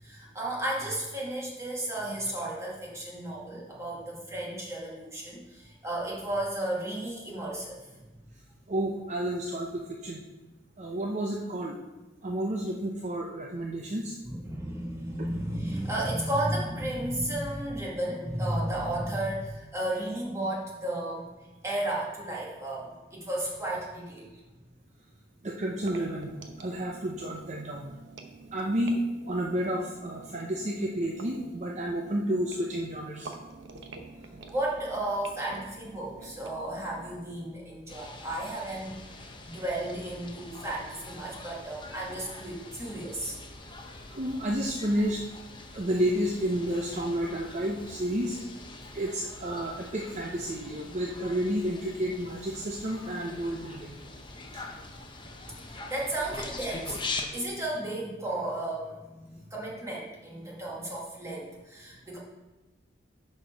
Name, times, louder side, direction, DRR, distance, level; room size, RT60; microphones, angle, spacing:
voice 1, 0.0-7.9 14.2-21.3 21.6-24.3 34.5-43.4 55.4-57.0 57.3-62.2, right 1 dB, 15° right, -4 dB, 2.2 m, -33 dB
voice 2, 8.7-10.2 10.8-11.8 12.2-14.2 25.4-27.9 28.5-33.3 43.6-43.7 44.1-45.2 45.7-48.4 48.9-54.0, right 1 dB, 40° right, 0 dB, 0.7 m, -31 dB
sound 1, 25.8-37.5, right 3 dB, 70° right, 0.9 m, -48 dB
sound 2, 37.9-57.3, left 3 dB, 25° left, 0.9 m, -43 dB
11.0 x 4.5 x 4.6 m, 1.1 s
head